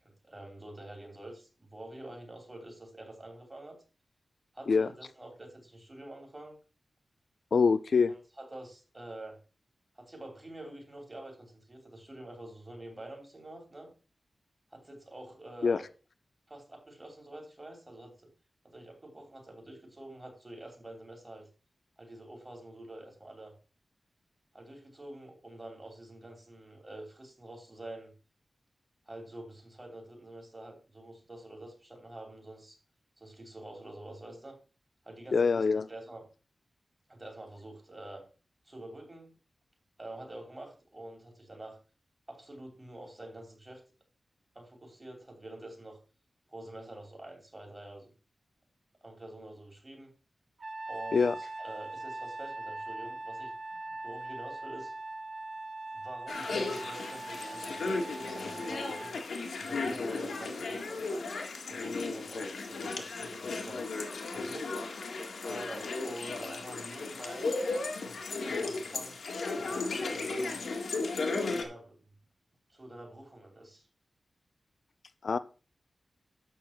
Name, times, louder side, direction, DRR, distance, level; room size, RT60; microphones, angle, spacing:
voice 1, 0.0-3.8 4.5-6.6 8.1-9.4 9.9-13.9 14.7-15.9 16.5-18.3 18.6-21.5 22.0-23.5 24.5-28.1 29.0-32.8 33.2-34.6 35.0-36.2 37.1-38.2 38.6-39.3 40.0-41.8 42.3-43.8 44.5-46.0 46.5-48.1 49.0-50.1 50.9-54.9 55.9-59.2 59.6-61.3 61.7-63.8 64.3-64.8 65.4-67.5 68.0-69.2 69.5-70.6 71.4-72.1 72.7-73.9, right 1 dB, 20° right, 2 dB, 3.3 m, -47 dB
voice 2, 7.5-8.1 15.6-15.8 35.3-35.9 51.1-51.3 75.2-75.4, left 5 dB, 60° left, 13 dB, 0.5 m, -24 dB
Trumpet, 50.6-59.2, right 2 dB, 60° right, 1.2 m, -41 dB
sound 1, 56.3-71.6, left 3 dB, 90° left, 1.9 m, -35 dB
12.0 x 4.0 x 7.3 m, 0.36 s
wide cardioid pair, 145°, 0 cm